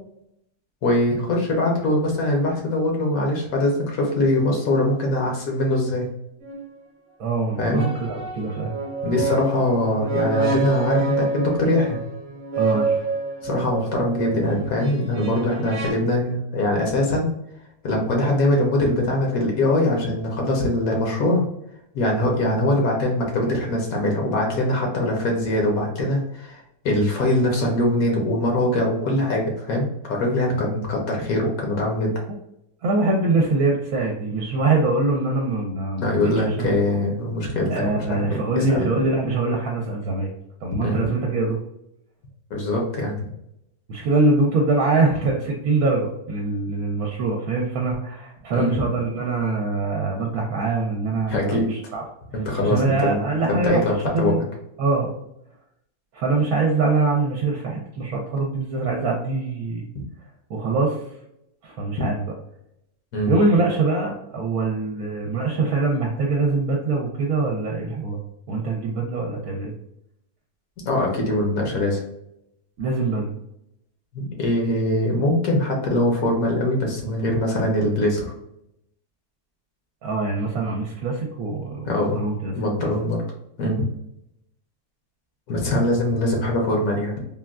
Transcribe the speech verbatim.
وخش ابعت له مثلا البحث ده وقول له معلش بعد إذنك شوف لي مصور ممكن أحسن منه إزاي. اه فاهم؟ ممكن اعمل كده فعلا. دي الصراحة يعني عندنا، عارف أنت أكيد دكتور يحيى، اه. صراحة محترم جدا يعني. فاهم يعني؟ برضه إحنا اتكلمنا يعني أساسا لما كنا حد يعمل الموديل بتاعنا في ال إيه آي عشان نخلص المشروع، يعني هو يعني هو اللي بعت لنا المكتبات اللي إحنا نستعملها، وبعت لنا حتى ملفات زيادة، وبعت لنا الفايل نفسه هنجيبه منين ومراجع وكل حاجة. فاهم؟ فالراجل يعني كان كتر خيره وكان متعاون جدا. انا بحب الناس اللي هي بتساعد دي، مش واحد اقول له ان انا ما ما ما يقول رضيتش لك عشان آه، مشكلتك مش عارف آه إيه فيقول لي اسأل. فيقول لي لا مش هقول لك حاجه، اسال زمايلك. طب ما انت مم. لازمتك ايه يا دكتور؟ بالظبط يعني. المشكله ان الدكتور ده معاه ستين درجه لل- للمشروع، فاهم؟ فانا فانا مش مم. هقدر ان انا ابجح معاه وان انا أكيد. مش أنت عشان خلاص أنت أنا اقل أنت حاجه لو انتهيت فتحت فشل. بقك. اه. فانا مش عايز بقى ان انا اعمل مشاكل في حته مشروع التخرج دي بالذات، انا عايز اعديه وخلاص. فمش عارف بقى. مم. يوم المناقشه بقى، هو المناقشه فعلا محتاجه لازم بدله وكده ولا ايه الحوار؟ وانت هتجيب بدله ولا هتعمل ايه؟ أه أكيد يوم المناقشة لازم. لازم بدله. إيه ممكن حتى لو فورمال قوي بس من غير مثلا البليزر. اه يعني مثلا قميص كلاسيك أو وبنطلون كلاسيك مثلا. بنطلون برضه. مم. بس أنا لازم لازم حاجة فورمال يعني.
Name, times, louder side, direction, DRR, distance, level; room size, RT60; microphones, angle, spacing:
voice 1, 0.8-6.1 7.6-7.9 9.0-12.0 13.4-17.3 17.8-21.4 21.9-32.1 36.0-38.9 40.7-41.1 42.5-43.2 48.5-48.7 51.3-51.7 52.3-54.3 59.9-60.0 62.0-62.1 63.1-63.3 70.9-72.0 74.1-78.2 81.8-82.2 82.5-83.2 83.6-83.9 85.5-87.1, left 1 dB, 70° left, 0 dB, 1.2 m, -22 dB
sound 1, 6.4-6.6 7.7-15.9, right 4 dB, 50° right, 1.0 m, -28 dB
voice 2, 7.2-8.7 12.6-13.0 32.3-32.4 32.8-36.2 36.5-37.0 37.7-40.3 40.6-41.6 43.9-52.0 52.6-54.4 54.8-55.1 56.1-59.9 60.5-61.0 61.6-62.3 63.3-68.2 68.5-69.7 72.8-73.3 80.0-82.9, right 3 dB, 75° right, 0 dB, 1.0 m, -23 dB
3.7 x 2.2 x 2.3 m, 0.81 s
omnidirectional pair, 1.6 m